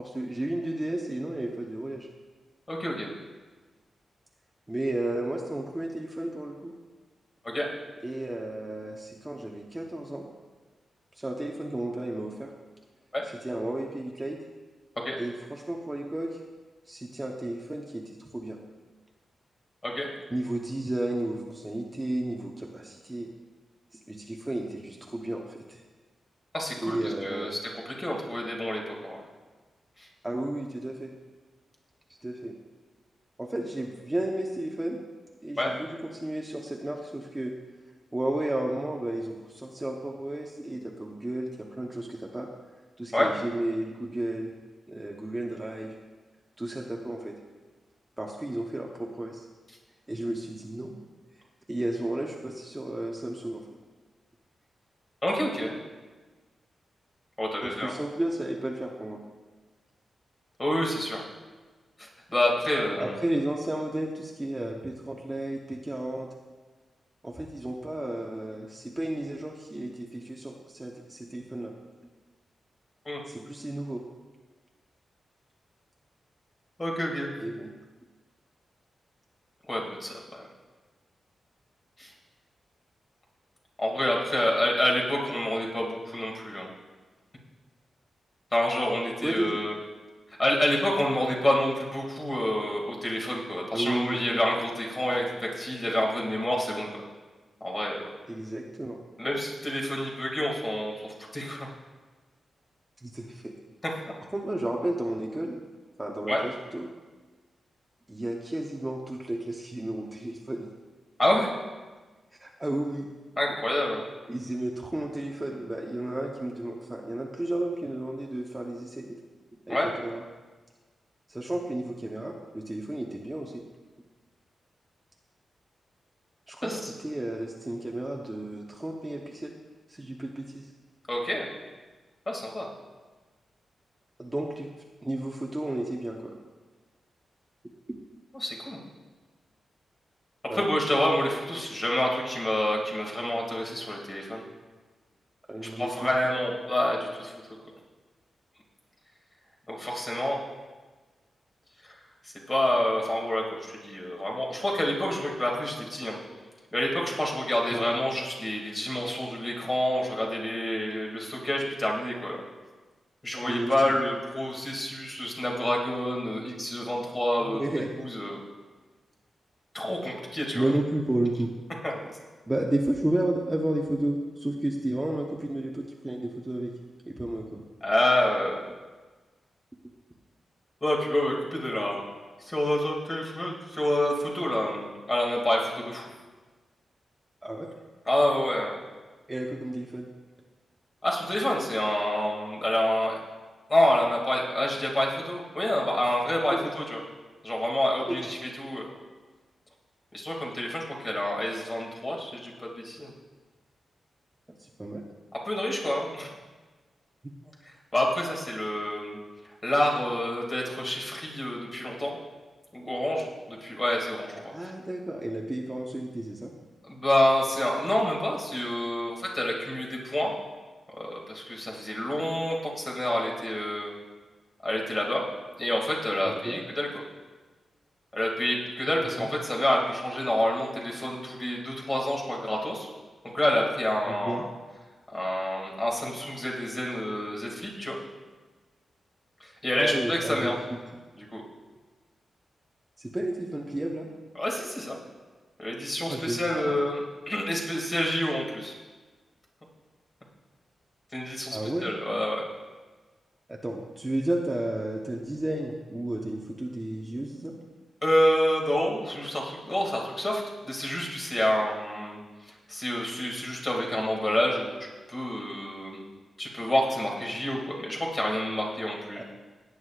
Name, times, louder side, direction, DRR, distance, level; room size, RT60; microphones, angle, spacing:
voice 1, 0.0-2.1 4.7-6.7 8.0-10.3 11.2-12.5 13.4-14.4 15.2-16.4 16.9-18.6 20.3-23.3 23.9-25.8 26.8-27.6 30.2-31.1 32.2-32.5 33.4-35.0 35.4-37.5 38.1-42.5 43.0-44.5 44.9-45.9 46.6-47.4 48.2-49.5 50.1-50.9 51.7-53.8 57.6-59.2 63.0-66.3 67.2-71.7 73.3-74.0 77.4-77.7 89.2-89.6 93.7-94.2 98.3-99.0 103.0-103.5 104.3-105.6 106.0-106.9 108.1-110.7 112.4-113.1 114.3-119.1 119.7-120.2 121.3-123.6 126.5-129.6 129.9-130.7 134.2-134.7 135.0-136.4 140.5-140.7 145.5-146.1 157.7-157.9 163.4-164.0 167.4-167.9 170.5-171.5 172.5-176.7 177.1-177.6 187.4-187.7 189.3-190.1 196.5-196.8 198.0-198.3 204.6-205.0 207.2-207.5 214.4-216.5 226.2-226.6 229.2-229.3 234.2-234.4 239.7-240.5 243.0-244.1 246.1-246.7 251.5-251.9 253.5-257.5 269.2-269.3, right 1 dB, 15° right, -1 dB, 0.9 m, -32 dB
voice 2, 2.7-3.1 7.4-7.7 13.1-13.2 15.0-15.2 19.8-20.1 26.5-29.2 30.0-30.1 35.6-35.7 43.1-43.3 55.2-55.8 57.4-58.0 60.6-61.2 62.0-63.1 73.1-73.2 76.8-77.3 79.7-80.5 82.0-82.1 83.8-86.7 88.5-89.7 90.4-97.0 97.6-98.1 99.2-101.7 103.8-104.2 106.3-106.4 111.2-111.5 113.4-114.0 119.7-119.9 126.6-126.8 131.1-131.5 132.3-132.7 138.3-138.8 140.5-144.4 145.8-147.3 149.7-150.4 151.8-151.9 152.2-156.2 156.7-162.4 163.2-167.6 168.0-168.4 169.7-170.6 171.8-172.1 177.8-178.6 180.8-182.0 182.4-186.1 188.1-188.8 191.0-193.2 193.7-197.0 197.4-198.8 200.1-203.1 205.4-206.3 207.9-209.2 209.6-212.2 212.7-214.3 216.8-220.3 220.9-223.9 224.6-225.2 225.6-226.9 228.1-232.9 233.2-234.4 235.1-238.0 239.4-240.6 241.2-241.4 244.4-245.0 245.6-248.7 251.1-252.4 258.0-262.2 262.7-266.0 266.4-269.2, left 1 dB, 20° left, -1 dB, 2.3 m, -28 dB
17.5 x 9.6 x 2.5 m, 1.3 s
wide cardioid pair, 125°, 0 cm